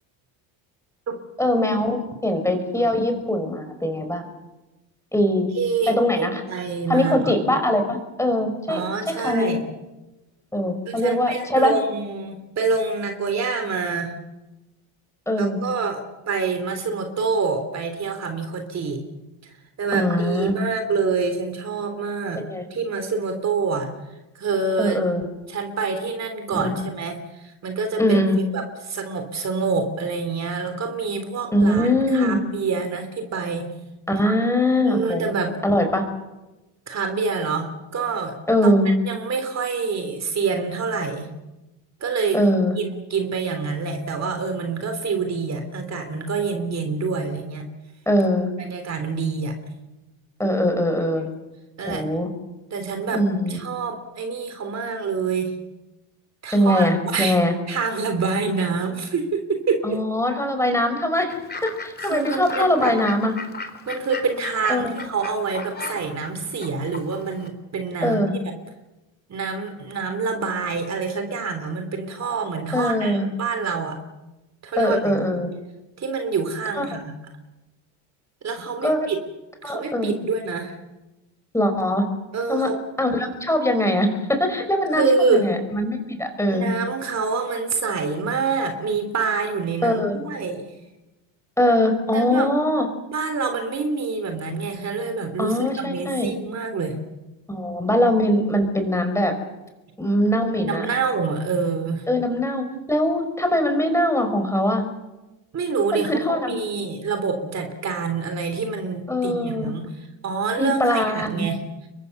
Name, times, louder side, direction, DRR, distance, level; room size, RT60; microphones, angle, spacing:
voice 1, 1.4-4.3 5.1-5.5 5.9-6.4 6.9-8.8 9.1-9.5 10.5-11.7 15.3-15.6 19.9-20.5 22.4-22.6 24.8-25.2 26.5-26.7 28.0-28.4 31.5-32.4 34.1-35.3 35.6-36.0 38.5-38.9 42.3-42.8 48.1-48.5 50.4-51.3 51.8-52.3 53.1-53.6 56.5-57.5 59.8-61.3 61.6-63.3 64.7-65.0 68.0-68.3 72.7-73.3 74.7-75.5 76.8-76.9 78.8-79.0 79.6-80.1 81.5-82.0 82.5-82.7 83.0-86.7 89.8-90.2 91.6-92.9 95.4-96.3 97.5-99.3 100.0-100.9 102.1-104.8 105.9-106.6 109.1-109.7 110.6-111.5, left 1 dB, 5° left, 6 dB, 5.3 m, -22 dB
voice 2, 5.6-7.3 8.7-9.6 10.9-14.2 15.4-19.0 19.4-22.4 22.7-23.9 24.4-25.0 25.5-33.7 34.9-35.5 36.9-38.4 39.0-41.3 42.0-42.4 42.8-47.7 48.6-49.6 51.8-52.1 52.7-53.2 53.5-55.6 56.4-57.4 57.7-60.0 62.0-62.9 63.9-68.3 69.3-74.0 74.6-75.2 76.0-77.2 78.4-79.2 79.6-80.8 82.3-82.8 84.9-85.5 86.5-90.8 92.1-92.5 93.1-97.0 100.7-102.1 105.5-111.6, right 4 dB, 35° right, 7 dB, 3.5 m, -26 dB
Fowl / Bird, 61.3-67.5, left 4 dB, 20° left, 3.8 m, -36 dB
30.0 x 23.5 x 6.8 m, 1.0 s
supercardioid pair, 115°, 44 cm